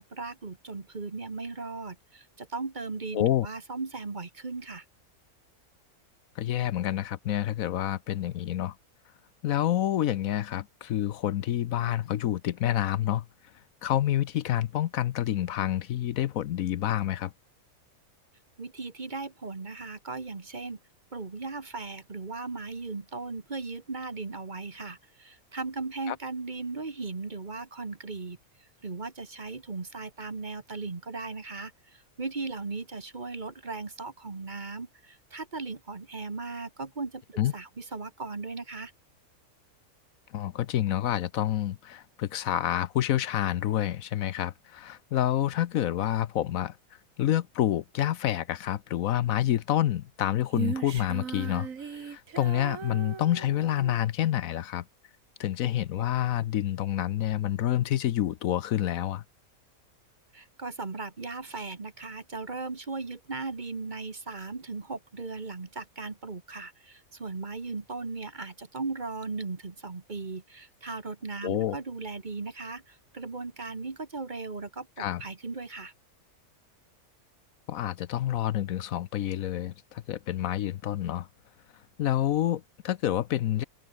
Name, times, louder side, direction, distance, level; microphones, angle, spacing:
voice 1, 0.0-4.8 18.6-20.8 21.1-28.4 28.8-38.9 60.3-75.9, right 3 dB, 35° right, 1.6 m, -37 dB
voice 2, 3.1-3.5 6.4-8.8 9.4-13.3 13.8-17.3 26.1-26.2 37.4-37.5 40.3-46.8 47.2-54.8 55.4-59.2 71.4-71.8 75.0-75.2 77.7-81.3 82.0-83.6, left 12 dB, 75° left, 1.1 m, -28 dB
Female singing, 50.5-54.0, right 6 dB, 65° right, 2.0 m, -37 dB
omnidirectional pair, 1.5 m